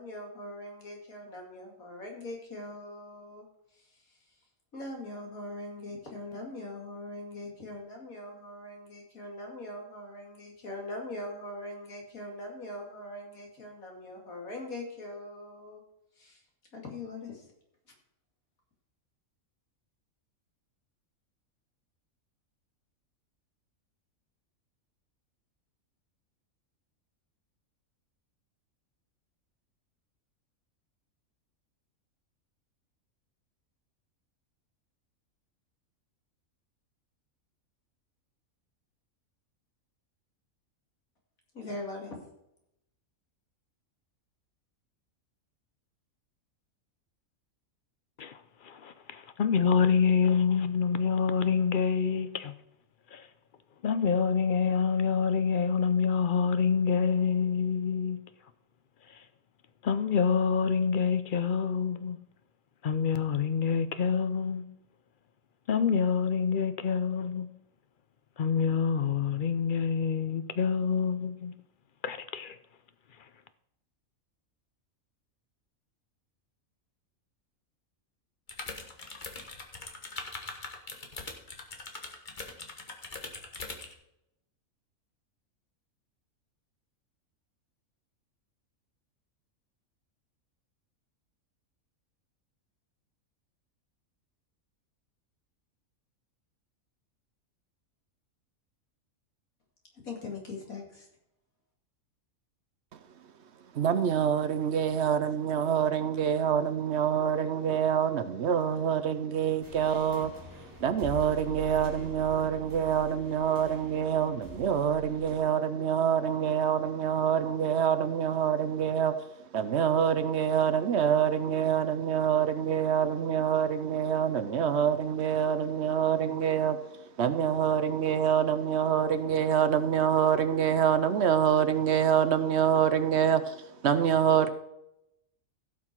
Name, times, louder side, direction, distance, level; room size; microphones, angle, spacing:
voice 1, 0.0-3.5 3.7-4.2 4.7-15.8 16.2-16.4 16.7-17.5 41.5-42.2 100.0-101.1, left 2 dB, 80° left, 2.9 m, -41 dB
voice 2, 48.2-52.5 53.1-53.3 53.8-58.2 59.8-62.2 62.8-64.6 65.7-67.5 68.4-71.5 72.0-72.6, left 6 dB, 50° left, 0.6 m, -27 dB
sound 1, 78.5-83.9, left 3 dB, 35° left, 1.4 m, -41 dB
voice 3, 103.8-110.3 110.8-119.1 119.5-126.8 127.2-133.4 133.8-134.5, right 8 dB, 60° right, 0.9 m, -26 dB
sound 2, 109.6-115.4, left 1 dB, 15° right, 2.1 m, -46 dB
16.0 x 6.2 x 4.5 m
omnidirectional pair, 1.5 m